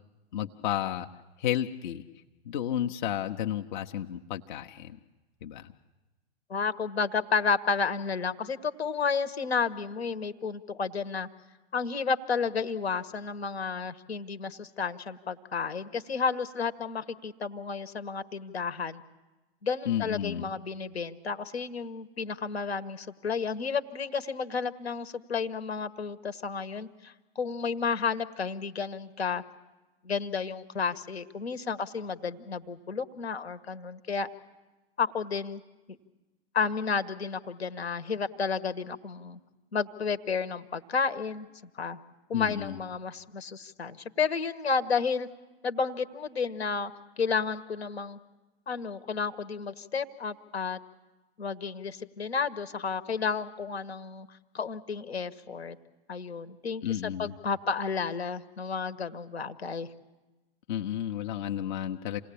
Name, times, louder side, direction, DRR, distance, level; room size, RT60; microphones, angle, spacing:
voice 1, 0.3-1.1 1.4-2.0 2.4-5.0 5.4-5.7 19.8-20.4 42.3-42.8 56.8-57.3 60.7-62.2, left 10 dB, 45° left, 4 dB, 1.0 m, -32 dB
voice 2, 6.5-11.3 11.7-19.0 19.6-29.4 30.0-34.3 35.0-35.6 36.5-39.4 39.7-41.5 41.7-42.0 42.3-45.3 45.6-46.9 47.2-48.2 48.7-50.8 51.4-54.3 54.5-55.8 56.1-59.9, left 5 dB, 75° left, 11 dB, 1.5 m, -31 dB
28.0 x 18.5 x 8.6 m, 1.1 s
figure-of-eight pair, 110°, 31 cm